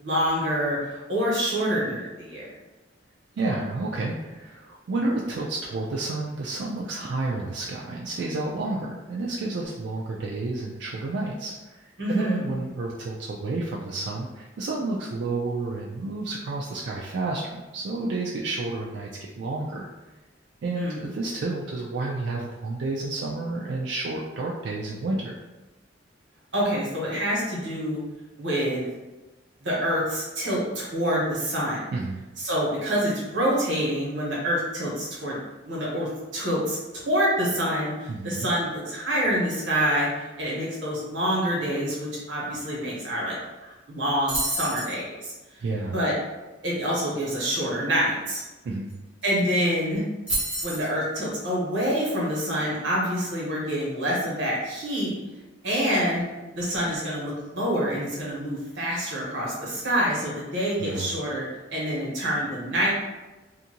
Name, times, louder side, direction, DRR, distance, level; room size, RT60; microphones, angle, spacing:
voice 1, 0.0-2.5 12.0-12.4 20.8-21.0 26.5-28.0 28.4-28.9 29.6-31.8 32.4-35.4 35.6-43.4 43.6-45.6 45.9-46.1 46.6-48.4 49.2-50.0 50.6-55.1 55.6-56.2 56.6-62.9, equal, 90° right, -5 dB, 1.1 m, -26 dB
voice 2, 3.4-19.9 20.6-25.3 31.9-32.3 38.1-38.5 45.6-45.9 48.6-48.9 60.8-61.2, right 2 dB, 70° right, -3 dB, 0.3 m, -30 dB
sound 1, 44.3-44.9 48.9-49.0 49.2-49.5 50.3-50.9, right 1 dB, 5° right, 0.9 m, -28 dB
2.6 x 2.5 x 2.8 m, 1.1 s
head